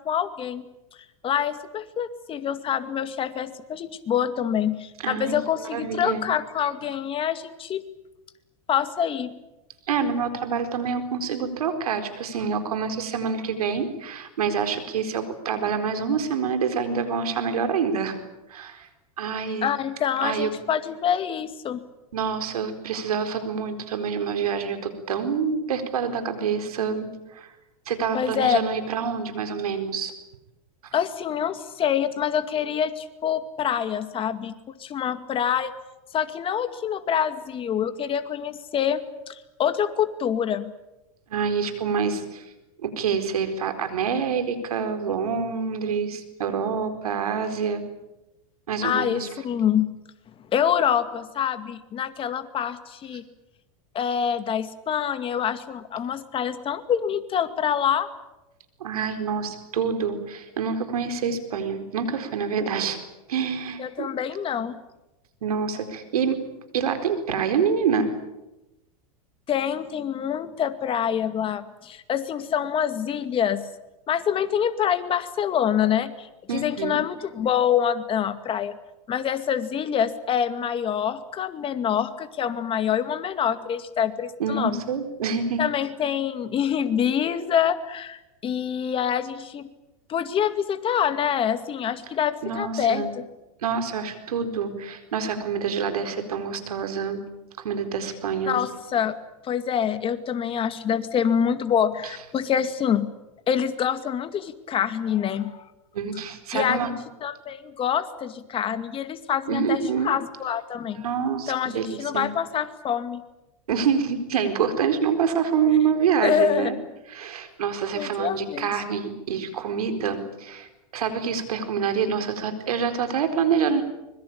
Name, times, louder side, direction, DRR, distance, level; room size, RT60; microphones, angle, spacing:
voice 1, 0.1-0.7 1.2-7.8 8.7-9.3 19.6-21.8 28.1-28.6 30.9-34.5 34.8-35.7 36.1-40.7 48.8-49.9 50.5-53.2 53.9-58.1 63.8-64.8 69.5-73.7 74.1-78.8 79.1-84.8 85.6-89.7 90.1-93.2 98.5-99.2 99.4-103.1 103.5-105.5 106.5-111.0 111.5-111.7 112.0-113.2 116.2-116.7 117.9-118.7, left 8 dB, 30° left, 10 dB, 2.2 m, -26 dB
voice 2, 5.0-5.4 5.7-6.2 9.9-18.2 18.5-18.9 19.2-19.7 20.2-20.5 22.1-27.5 27.9-30.1 41.3-42.5 42.8-47.8 48.7-49.3 58.8-63.0 63.3-64.1 65.4-66.4 66.7-68.1 76.5-77.0 84.4-85.7 92.4-93.1 93.6-97.2 97.6-98.6 105.9-106.9 109.5-110.1 110.9-112.3 113.7-116.8 117.1-123.8, right 6 dB, 85° right, 8 dB, 4.4 m, -26 dB
25.0 x 22.0 x 8.7 m, 0.97 s
hypercardioid pair, 115°, 19 cm